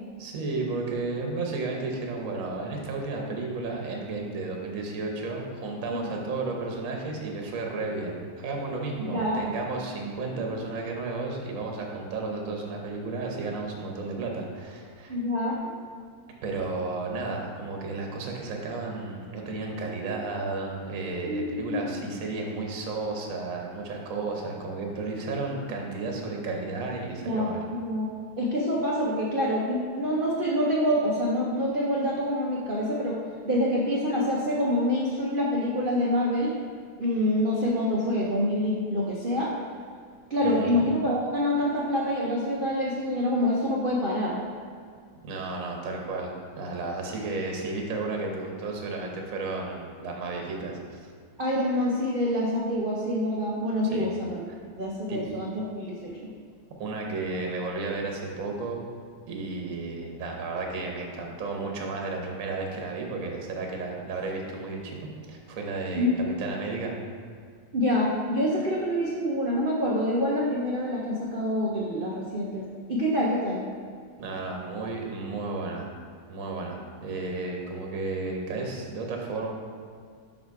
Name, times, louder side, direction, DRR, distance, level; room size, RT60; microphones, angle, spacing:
voice 1, 0.2-15.2 16.4-27.7 40.4-40.7 45.2-51.1 53.8-54.1 55.1-55.2 56.8-58.8 59.3-66.9 74.2-75.9 76.3-79.5, right 3 dB, 55° right, 1 dB, 1.1 m, -33 dB
voice 2, 9.0-9.4 15.1-15.6 21.2-22.0 27.2-28.1 28.4-36.5 37.0-39.5 40.3-44.4 51.4-54.4 54.8-56.3 65.9-66.2 67.7-72.6 72.9-73.6, left 1 dB, 80° right, -4 dB, 0.4 m, -26 dB
6.1 x 5.0 x 4.6 m, 2.1 s
omnidirectional pair, 2.1 m